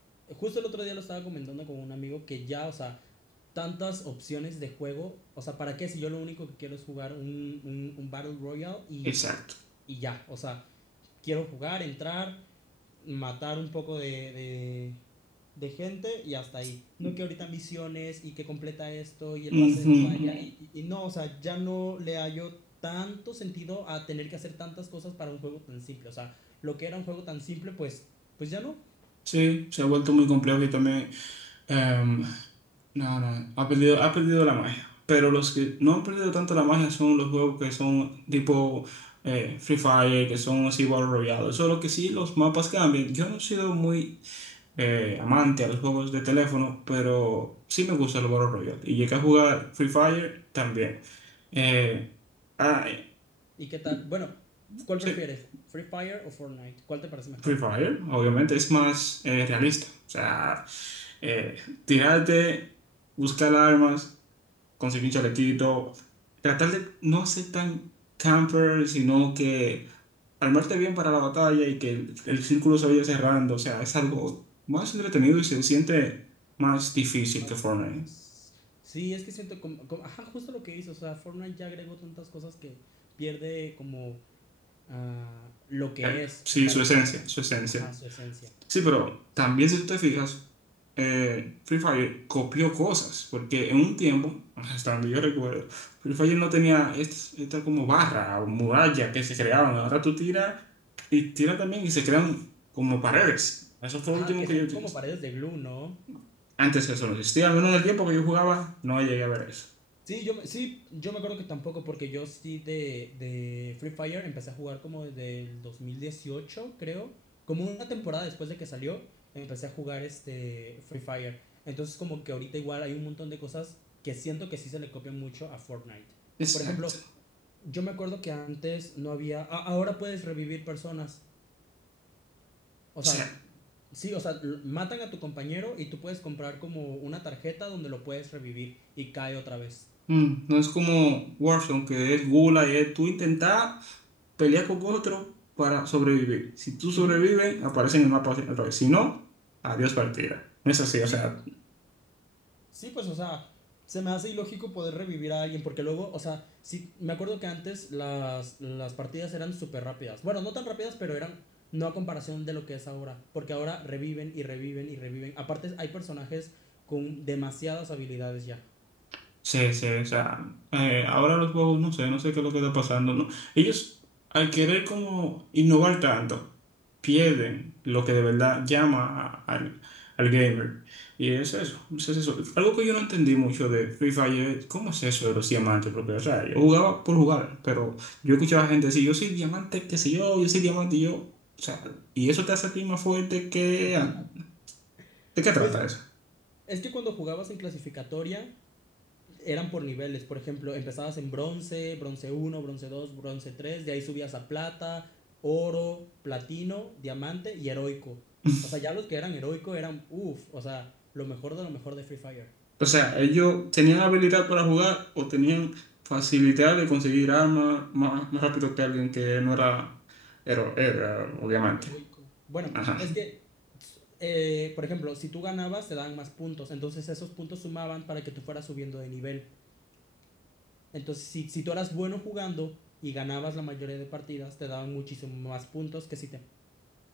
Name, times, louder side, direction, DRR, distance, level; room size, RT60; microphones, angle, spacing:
voice 1, 0.3-3.1 3.6-9.2 9.9-10.6 11.2-12.4 13.0-15.0 15.6-22.6 22.8-28.0 28.4-28.8 53.6-54.3 54.9-55.4 55.7-57.5 77.4-82.8 83.2-84.2 84.9-87.1 87.7-88.5 89.4-89.5 104.1-106.0 110.1-117.1 117.5-119.0 119.3-121.3 121.7-123.7 124.0-126.0 126.5-127.0 127.6-131.2 133.0-133.2 133.9-138.7 139.0-139.8 146.9-147.2 151.1-151.2 152.7-153.5 153.9-161.4 161.7-168.6 193.8-194.2 195.0-195.2 195.6-195.8 196.7-198.5 199.3-205.1 205.4-208.2 208.6-210.9 211.1-212.5 221.8-223.3 223.8-229.4 230.9-232.7 233.0-236.4, left 1 dB, 20° left, 4 dB, 0.7 m, -36 dB
voice 2, 9.0-9.4 19.5-20.5 29.3-32.5 32.9-51.2 51.5-52.0 52.6-53.0 53.9-54.0 54.7-54.8 57.4-62.6 63.2-64.1 64.8-65.9 66.4-67.8 68.2-69.8 70.4-74.4 74.7-76.1 76.6-78.1 86.0-86.1 86.5-88.3 88.7-90.3 91.0-100.5 101.1-102.4 102.8-103.5 103.8-104.7 106.1-106.2 106.6-109.6 126.4-126.7 133.0-133.2 140.1-144.0 144.4-145.3 145.6-149.1 149.6-150.4 150.6-151.3 169.4-173.8 174.3-176.4 177.0-191.2 191.6-194.3 195.4-195.9 208.4-208.7 212.8-215.7 216.1-219.9 220.5-221.9 222.7-223.0, right 1 dB, 35° right, 6 dB, 0.9 m, -24 dB
7.5 x 5.2 x 4.2 m, 0.38 s
head